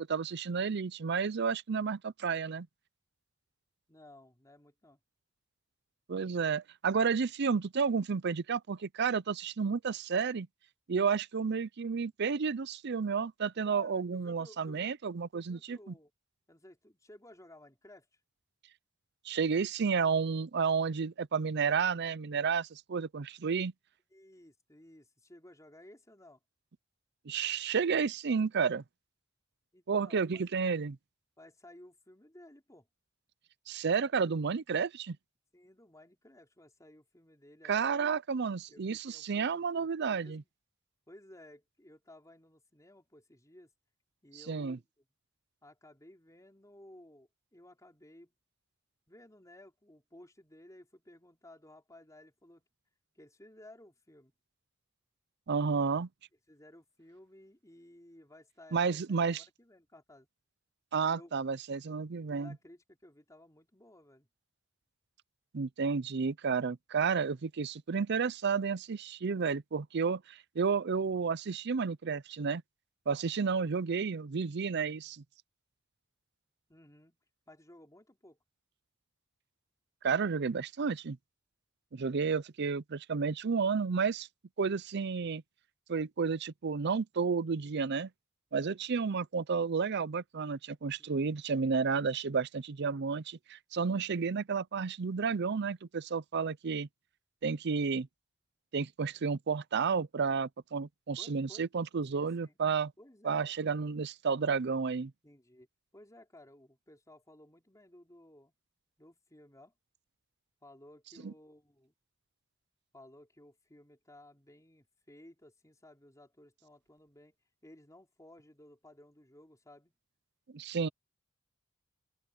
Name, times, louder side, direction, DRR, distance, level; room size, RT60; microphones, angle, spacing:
voice 1, 0.0-2.7 6.1-10.5 10.9-15.8 19.2-23.7 27.3-28.8 29.9-31.0 33.7-35.2 37.7-40.4 44.5-44.8 55.5-56.1 58.7-59.4 60.9-62.5 65.5-72.6 73.1-75.2 80.0-81.2 81.9-84.3 84.6-85.4 85.9-88.1 88.5-96.9 97.4-98.1 98.7-102.9 103.2-105.1 111.2-111.3 120.5-120.9, right 5 dB, 55° right, 0.5 m, -31 dB
voice 2, 3.9-5.0 13.6-14.9 15.3-16.1 16.5-18.1 24.1-26.4 29.7-30.4 31.4-32.9 35.5-38.1 38.7-40.5 41.1-43.7 44.2-45.0 45.6-48.3 49.1-52.7 53.2-54.3 56.5-60.3 61.0-61.3 62.2-64.3 76.7-77.2 77.5-78.4 91.0-91.1 101.2-101.7 102.1-102.6 103.0-103.8 105.2-105.7 105.9-108.5 109.0-109.7 110.6-111.9 112.9-117.4 117.6-120.0, left 1 dB, 15° left, 3.9 m, -57 dB
open air
head